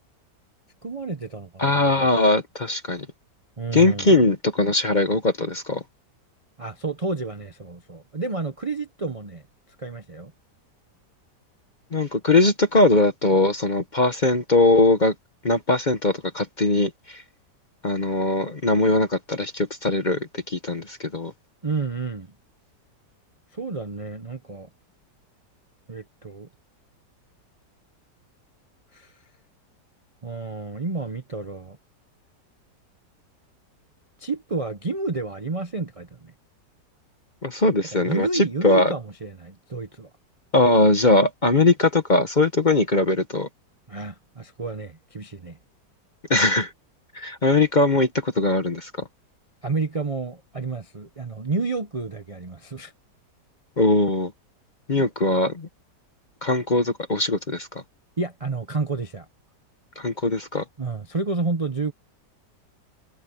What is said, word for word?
含まれてたのかな。ああ、確かに。う現ん。金とかの支払いが多かったですか？あ、そう、当時はね、そうそう。でも、あの、クレジットもね、使いましたよ。なんかクレジットカードだと、そのパーセントが何パーセントとか勝手に、あのー何も言わなかったら引き落とされるって聞いたんですけど、うんうん。そうだね。なんか、えっと、うん、今見たら、チップは義務ではありませんって書いてあるね。まあ、そうでだからすよね。まあ、チ緩い、ップは、緩いかもしれない、ドイツは。ああ、じゃあ、アメリカとか、そういうところに比べると、あ、あそこはね、厳しいね。アメリカも行ったことがあるんですか？アメリカもあります。あの、ニューヨークだけあります。おおー、ニューヨークは観光とかお仕事ですか？いや、あの、観光でした。観光ですか？うん、それこそ本当じゅう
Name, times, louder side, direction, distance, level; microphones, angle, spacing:
voice 1, 0.8-1.9 3.6-4.1 6.6-9.4 9.8-10.3 21.6-22.3 23.5-24.7 25.9-26.5 28.9-29.1 30.2-31.8 34.2-36.3 37.9-40.1 43.9-45.6 49.6-52.9 58.2-59.3 60.8-61.9, right 3 dB, 30° right, 0.7 m, -30 dB
voice 2, 1.6-3.1 3.7-5.8 11.9-15.1 15.4-17.2 17.8-21.3 37.4-38.9 40.5-43.5 46.3-46.7 47.1-49.1 53.8-54.3 54.9-55.7 56.4-57.8 60.0-60.6, left 2 dB, 30° left, 1.1 m, -20 dB
omnidirectional pair, 1.9 m